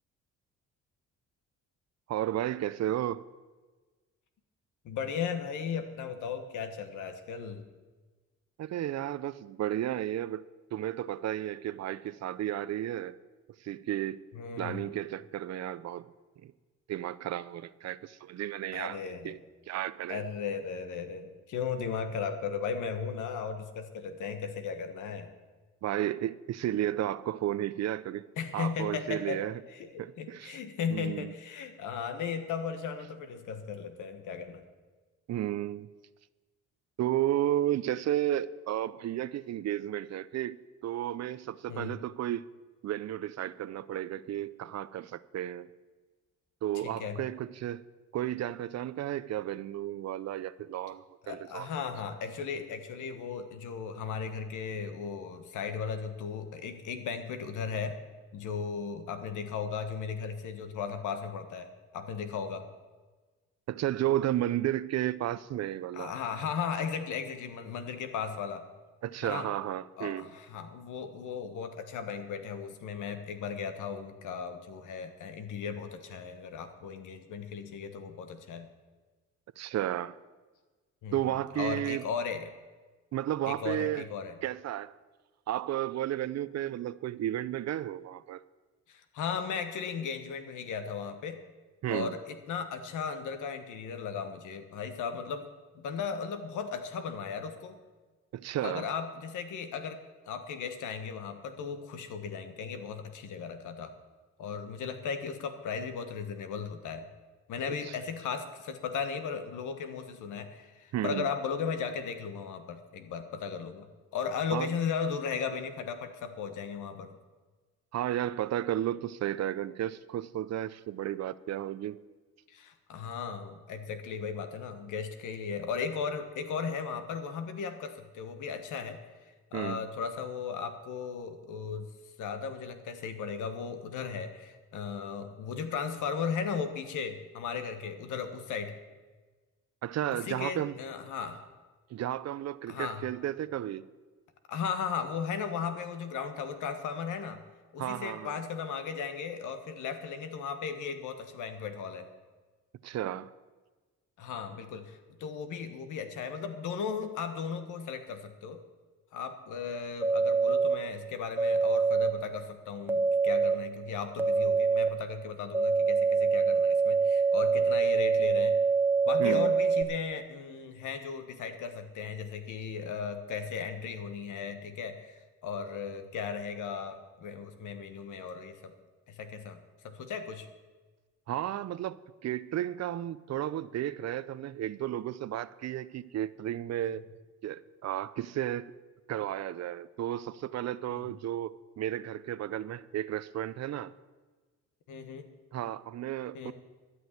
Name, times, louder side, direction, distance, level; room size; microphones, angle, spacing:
voice 1, 2.1-3.2 8.6-10.4 10.7-13.2 13.6-14.2 14.6-16.1 16.4-16.5 16.9-19.4 19.7-20.2 25.8-28.3 28.5-29.6 30.0-30.6 30.9-31.3 35.3-35.9 37.0-40.6 40.8-42.4 42.8-45.7 46.6-47.8 48.1-51.7 63.7-66.1 69.0-70.3 79.6-80.2 81.1-82.0 83.1-84.1 84.4-84.9 85.5-88.4 91.8-92.1 98.3-98.9 107.8-107.9 110.9-111.3 114.5-114.7 117.9-122.0 129.5-129.8 139.8-140.7 141.9-143.9 147.8-148.4 152.8-153.3 169.2-169.5 181.3-187.0 187.4-188.7 189.1-193.9 195.5-196.5, right 12 dB, 60° right, 0.6 m, -33 dB
voice 2, 4.8-7.7 14.3-14.9 18.7-19.3 20.1-25.3 28.4-29.4 29.7-34.6 41.7-42.0 46.8-47.2 51.2-58.0 58.3-61.7 61.9-62.6 65.9-68.6 69.2-69.5 70.0-78.7 81.0-82.5 83.5-84.3 88.9-91.4 91.9-95.5 95.7-97.8 98.6-100.0 100.3-103.9 104.4-107.0 107.5-117.2 122.5-129.0 129.5-131.9 132.2-138.7 140.1-141.4 142.7-143.0 144.5-147.4 147.7-152.1 154.2-158.6 159.1-168.6 169.0-178.7 179.1-179.6 179.8-180.5 186.8-186.9 190.9-191.0 194.9-195.3 196.3-196.5, left 6 dB, 80° left, 1.5 m, -36 dB
sound 1, 160.0-160.7 161.4-162.1 162.9-163.6 164.2-164.9 165.5-169.8, right 5 dB, 5° right, 1.0 m, -25 dB
13.0 x 6.3 x 9.5 m
cardioid pair, 90°, 30 cm